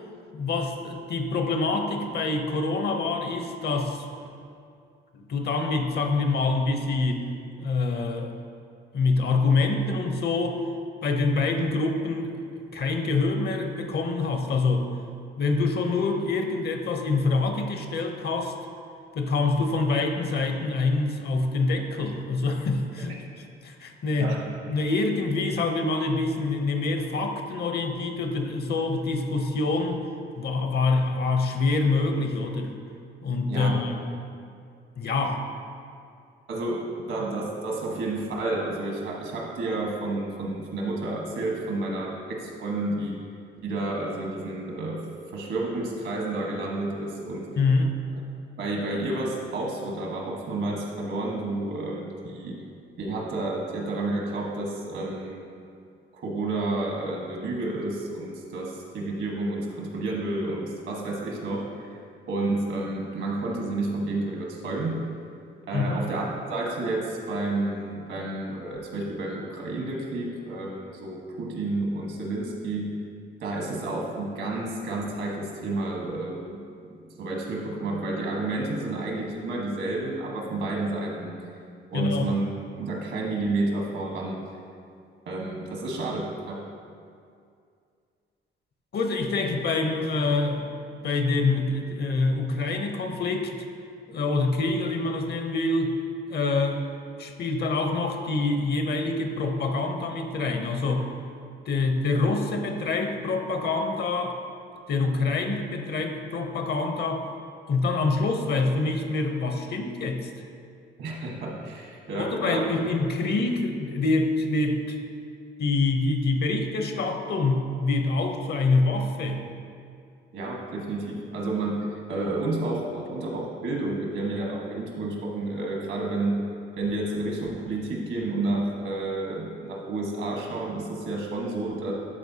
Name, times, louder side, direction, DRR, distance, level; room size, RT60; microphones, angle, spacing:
voice 1, 0.3-4.1 5.1-7.2 7.6-8.3 8.9-10.6 11.0-12.3 12.7-14.9 15.4-18.5 19.1-23.2 23.6-24.3 24.7-30.0 30.4-32.7 33.2-34.0 35.0-35.4 47.6-47.9 65.7-66.0 81.9-82.3 88.9-90.7 91.0-93.6 94.1-96.0 96.3-96.8 97.2-101.1 101.7-104.4 104.9-107.3 107.7-110.5 112.2-115.0 115.6-119.4, left 3 dB, 55° left, 5 dB, 0.7 m, -26 dB
voice 2, 33.5-33.8 36.5-43.2 43.6-45.0 45.3-47.4 48.6-52.6 53.0-55.5 56.1-61.9 62.3-65.1 65.7-72.9 73.4-76.6 77.2-81.3 81.9-82.4 82.8-84.4 85.2-86.6 111.0-112.7 120.3-126.4 126.8-131.9, right 2 dB, 75° right, -1 dB, 1.4 m, -30 dB
11.0 x 4.2 x 2.8 m, 2.4 s
cardioid pair, 90°, 20 cm